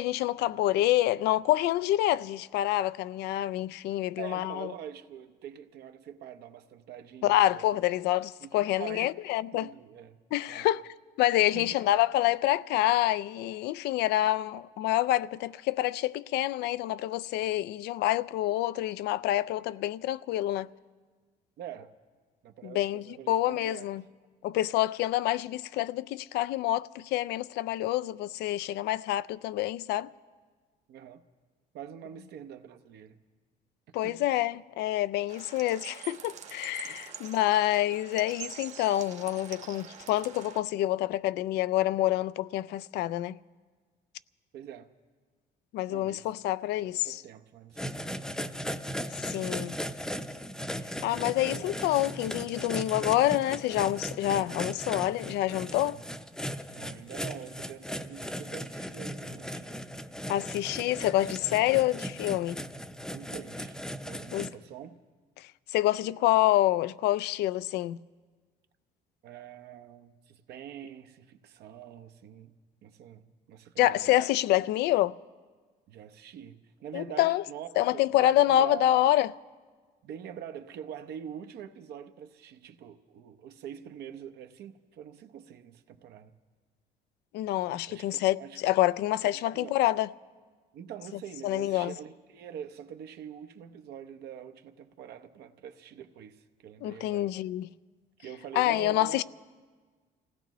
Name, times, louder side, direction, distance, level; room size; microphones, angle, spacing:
voice 1, 0.0-4.7 7.2-9.7 10.3-10.9 11.2-20.7 22.6-24.0 24.4-30.1 33.9-43.4 45.7-47.2 49.2-49.7 51.0-56.0 60.3-62.6 64.3-64.5 65.4-68.0 73.8-75.2 76.9-77.4 77.8-79.3 87.3-90.1 91.4-91.9 96.8-97.7 98.6-99.2, left 14 dB, 80° left, 0.4 m, -27 dB
voice 2, 4.2-7.6 8.4-9.2 9.5-10.2 10.5-10.7 11.4-11.8 21.6-21.9 22.4-23.9 30.9-31.2 31.7-33.2 34.0-34.3 36.8-37.0 44.5-44.9 45.9-46.3 46.8-48.2 49.5-49.8 51.0-51.7 55.8-56.0 56.7-59.8 63.1-63.8 64.1-65.0 69.2-72.5 72.8-74.2 75.9-78.9 80.0-86.3 87.9-88.6 89.2-89.8 90.7-97.3 98.2-99.2, right 9 dB, 75° right, 0.8 m, -45 dB
sound 1, 35.3-40.6, right 7 dB, 45° right, 1.0 m, -45 dB
sound 2, 47.8-64.5, equal, 5° left, 0.6 m, -37 dB
28.0 x 16.5 x 3.1 m
cardioid pair, 110°, 17 cm